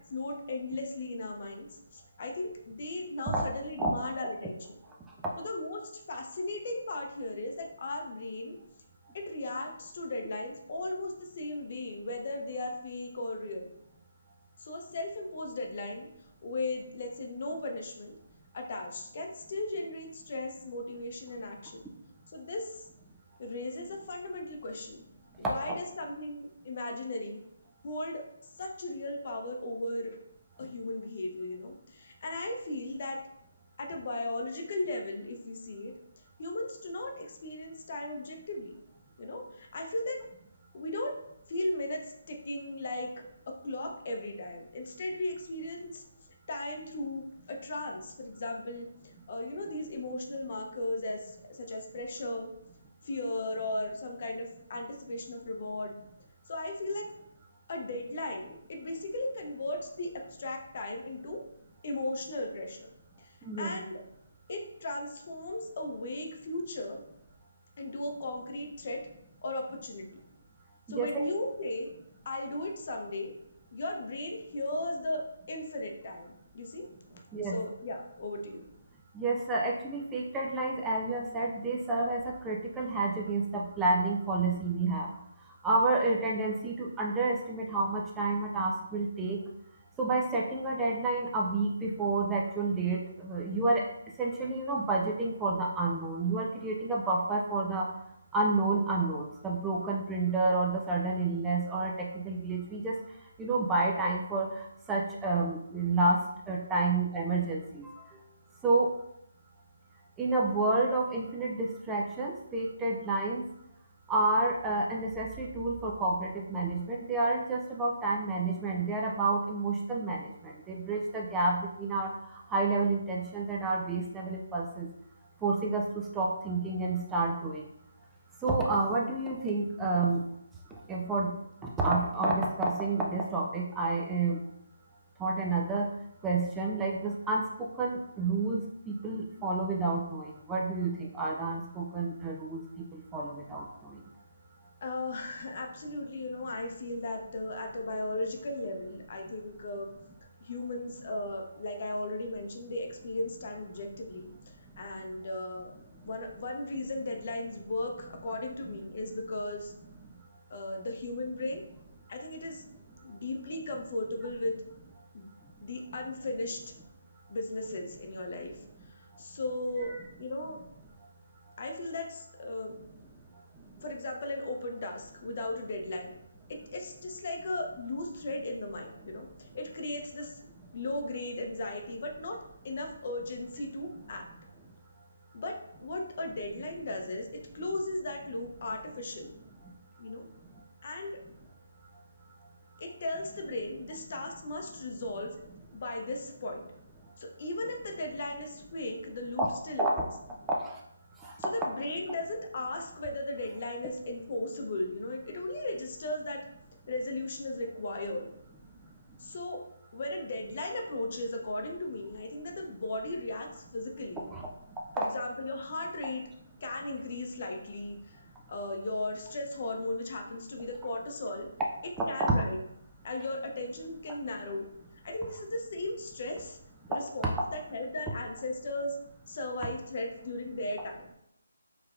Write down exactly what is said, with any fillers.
float endlessly in our minds, I think they now suddenly demand our attention. So the most fascinating part here is that our brain, it reacts to deadlines almost the same way, whether they are fake or real. So a self-imposed deadline with, let's say, no punishment attached can still generate stress, motivation, and action. So this raises a fundamental question. Why does something imaginary hold such real power over a human behavior, you know? And I feel that at a biological level, if we see it, humans do not experience time objectively, you know? I feel that we don't feel minutes ticking like a clock every time. Instead, we experience time through a trance. For example, uh, you know, these emotional markers as such as pressure, fear, or some kind of anticipation of reward. So I feel like a deadline, it basically converts the abstract time into emotional pressure, Yes. and it transforms a vague future into a concrete threat or opportunity. So Yes. when you say, I'll do it someday, your brain hears the infinite time. You see? Yes. So, yeah, over to you. Yes, uh, actually, fake deadlines, as you have said, they serve as a critical hedge against the planning fallacy we have. Our uh, tendency to underestimate how much time a task will take. So, by setting a deadline a week before the actual date, uh, you are essentially, you know, budgeting for the unknown. You are creating a buffer for the unknown unknowns, the broken printer or the sudden illness or a technical glitch. We just, you know, buy time for such um, last uh, time emergencies. So, in a world of infinite distractions, fake deadlines are uh, a necessary tool for cognitive management. They aren't just about time management, they are about emotional management. They bridge the gap between our high level intentions and our base level impulses, forcing us to stop thinking and start doing. So, uh, what do you think um, eh, for uh, on discussing this topic? I uh, thought another question like this unspoken rules people follow without knowing. What do you think are the unspoken uh, rules people follow without knowing? Uh, absolutely, you know, I feel that uh, at a biological level, I think uh, humans, uh, like I already mentioned, they experience time objectively. And uh, one, one reason deadlines work, according to me, is because uh, the human brain, I think it is deeply comfortable with the unfinished businesses in your life. So, you know, I feel that's uh, for example, an open task without a deadline, it, it's just like a loose thread in the mind, you know. It creates this low grade anxiety, but not enough urgency to act. But what a deadline does is it closes that loop artificially, you know, and it tells the brain this task must resolve by this point. So even if the deadline is fake, the loop still ends. So the brain doesn't ask whether the deadline is enforceable, you know, it, it only registers that resolution is required. So when a deadline approaches, according to me, I think that the body reacts physically. For example, your heart rate can increase slightly, uh, your stress hormone, which happens to be the cortisol, it can rise, and your attention can narrow. I think this is the same stress response that helped our ancestors survive threats during their time.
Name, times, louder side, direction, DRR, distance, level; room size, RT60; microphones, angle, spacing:
voice 1, 0.1-1.7 1.9-4.8 5.4-8.6 9.1-13.7 14.6-16.1 16.4-18.2 18.5-21.9 22.3-22.9 23.4-25.0 25.4-27.4 27.8-28.2 28.6-30.2 30.6-33.2 33.8-35.9 36.4-38.8 39.2-40.2 40.7-41.1 41.5-42.0 42.3-43.1 43.6-46.0 46.5-48.9 49.3-52.5 53.0-55.9 56.5-57.1 57.7-60.1 60.4-61.4 61.8-62.9 63.6-64.0 64.5-67.0 67.8-69.0 69.4-70.1 70.9-71.9 72.2-73.3 73.7-75.2 75.5-76.3 76.5-76.8 77.1-78.6 144.8-149.9 150.4-154.3 154.8-155.7 156.0-159.7 160.5-161.6 162.1-162.6 163.0-164.6 165.1-165.3 165.6-166.6 167.3-168.5 169.2-169.9 170.2-170.6 171.6-172.7 173.8-176.1 176.5-179.3 179.5-180.3 180.7-182.4 182.6-184.2 185.3-187.3 187.5-189.3 190.0-190.3 190.8-191.2 192.8-195.3 195.7-196.6 197.2-199.9 201.4-206.4 206.9-208.3 209.2-209.6 209.9-214.3 214.9-216.2 216.6-218.0 218.5-221.5 222.1-222.6 223.0-224.7 225.0-226.6 226.9-229.0 229.3-231.1, left 2 dB, 40° left, 2 dB, 0.7 m, -36 dB
voice 2, 70.9-71.2 77.3-77.6 79.1-85.1 85.6-89.4 90.0-93.9 94.2-97.9 98.3-102.9 103.4-106.2 106.5-107.9 108.6-108.9 110.2-113.5 114.1-122.1 122.5-124.9 125.4-127.6 128.4-130.2 130.9-131.3 131.6-134.4 135.2-135.9 136.2-142.6 142.9-144.0 199.4-199.5 199.8-199.9 201.2-201.3 214.3-214.5 222.0-222.1, right 3 dB, 10° right, -2 dB, 0.3 m, -29 dB
4.7 x 3.2 x 2.4 m, 0.76 s
hypercardioid pair, 165°, 0 cm